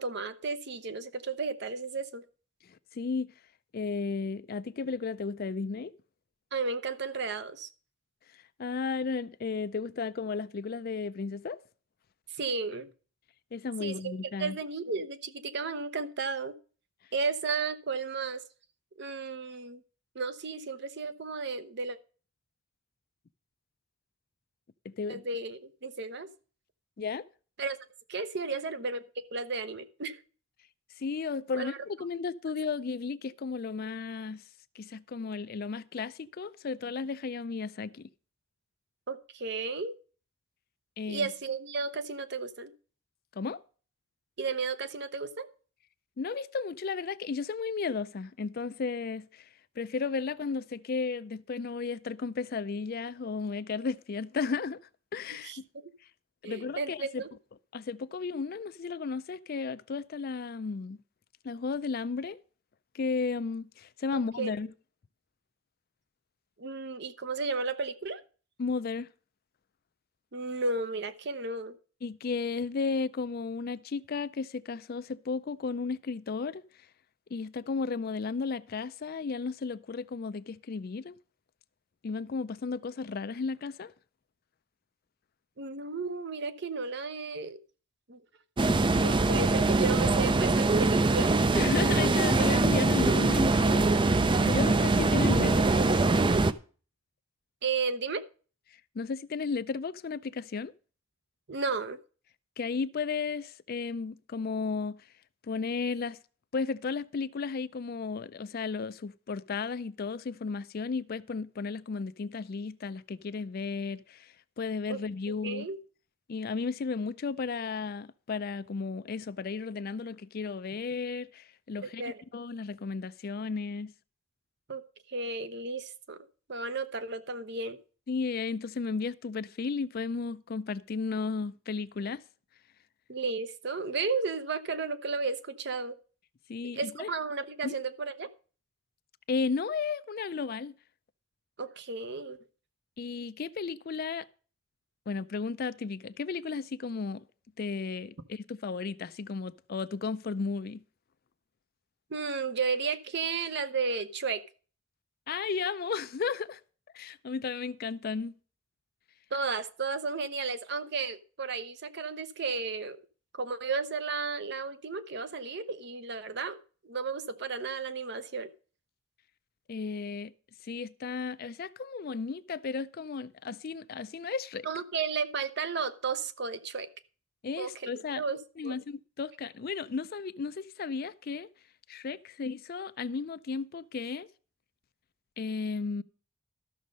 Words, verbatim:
tomates y yo no sé qué otros vegetales es eso. Sí, eh, ¿a ti qué película te gusta de Disney? A mí me encantan Enredados. Ah, no, eh, ¿te gustan como las películas de princesas? Sí, Esa es muy sí, siempre bonita. desde niña, desde chiquitica me han encantado. Esa, ¿cuál más? Mm, no, sí, siempre he sido como de, de las ¿Te- de princesas. ¿Ya? Pero ¿sabes qué? Sí debería ser verme películas de anime. Sí, o por lo Bueno, menos recomiendo Estudio Ghibli, que es como lo más, quizás como el- lo más clásico, sobre todo las de Hayao Miyazaki. ok. ¿Y Eh, así de miedo casi no te gustan? ¿Cómo? ¿Y de miedo casi no te gustan? No he visto mucho, la verdad, que y yo soy muy miedosa, entonces prefiero verla cuando sé que después no voy a estar con pesadillas o me voy a quedar despierta. Recuerdo que hace Entiendo. poco, hace poco vi una, no sé si la conoces, que actúa hasta la, mm, los Juegos del Hambre, que mm, se llama Ok. Mother. Mm, ¿y cómo se llama la película? Mother. No, mira que no. Y que es de como una chica que se casó hace poco con un escritor y está como remodelando la casa y a él no se le ocurre como de qué escribir y van como pasando cosas raras en la casa. No, mira que no la he... Puede ser que yo sepa esas películas. Ya, te voy a enviar el nombre y no sé si tienes Letterboxd. Eh, dime. No sé si tienes Letterboxd, una aplicación No. que ahí puedes em, como poner las, puedes ver todas las películas ahí como, o sea, lo- sus portadas y toda su información y puedes pon- ponerlas como en distintas listas, las que quieres ver, puedes ver Ok. reviews. Y a mí me sirve mucho para, para como eso, para ir ordenando lo que quiero ver, los Claro. géneros, las recomendaciones. Ok, listo. Voy a anotarlo también. Sí, eh, entonces me envías tu perfil y podemos compartirnos películas. Listo. ¿Ves? Es bacano, nunca lo había escuchado. Sí, ¿y ¿Es cuál como una es? aplicación de por allá? Eh, no es una global. Ok. ¿Y qué película, bueno, pregunta típica, ¿qué película así como te es tu favorita, así como o tu comfort movie? Hmm, yo diría que las de Shrek. ¡Ay, amo! A mí también me encantan. Todas, todas son geniales. Aunque por ahí sacaron es que cómo iba a ser la, la última que iba a salir y la verdad no me gustó para nada la animación. Eh, sí, está, o sea, es como bonita, pero es como, así, así no es Shrek. Como que le falta lo tosco de Shrek. Como que Eso, no esa me gustó. animación tosca. Bueno, no sabí- no sé si sabías que Shrek se hizo al mismo tiempo que, em,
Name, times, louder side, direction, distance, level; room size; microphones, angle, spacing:
voice 1, 0.0-2.2 6.5-7.7 12.4-12.9 13.8-14.1 14.4-16.5 17.1-18.4 19.0-19.8 20.1-22.0 25.1-26.3 27.6-27.8 28.1-29.0 29.3-30.2 31.5-31.7 39.1-39.9 41.1-42.7 44.4-45.5 55.4-55.6 56.4-57.3 64.4-64.5 66.6-68.2 70.3-71.8 85.6-87.6 88.1-88.2 89.0-91.3 95.3-96.0 97.6-98.2 101.5-102.0 114.9-115.0 115.4-115.8 122.0-122.2 124.7-124.8 125.1-126.2 126.5-127.8 133.1-136.0 136.7-138.3 141.6-142.4 152.1-154.4 159.3-163.0 163.3-166.6 166.8-168.5 174.6-176.9 177.6-178.8, right 4 dB, 55° right, 0.8 m, -33 dB
voice 2, 2.9-3.3 3.7-5.9 8.6-11.6 13.5-14.6 24.8-25.2 27.0-27.3 31.0-34.4 34.8-38.1 41.0-41.3 43.4-43.6 46.2-49.5 49.8-54.8 55.1-55.5 56.4-57.2 57.7-61.0 61.4-62.4 62.9-64.7 68.6-69.1 72.0-76.6 77.3-81.2 82.0-83.9 91.5-95.7 98.9-100.7 102.6-105.0 105.5-106.2 106.5-115.7 116.3-122.0 122.3-123.9 128.1-132.2 136.5-137.1 137.6-137.7 139.3-140.7 143.0-144.3 145.1-147.2 147.6-150.8 155.3-156.6 156.9-158.3 169.7-170.3 170.6-174.7 177.4-178.2 178.6-181.5 181.9-184.3 185.4-186.0, left 5 dB, 45° left, 0.4 m, -34 dB
sound 1, 88.6-96.5, right 3 dB, 25° right, 0.4 m, -23 dB
13.0 x 6.4 x 5.2 m
head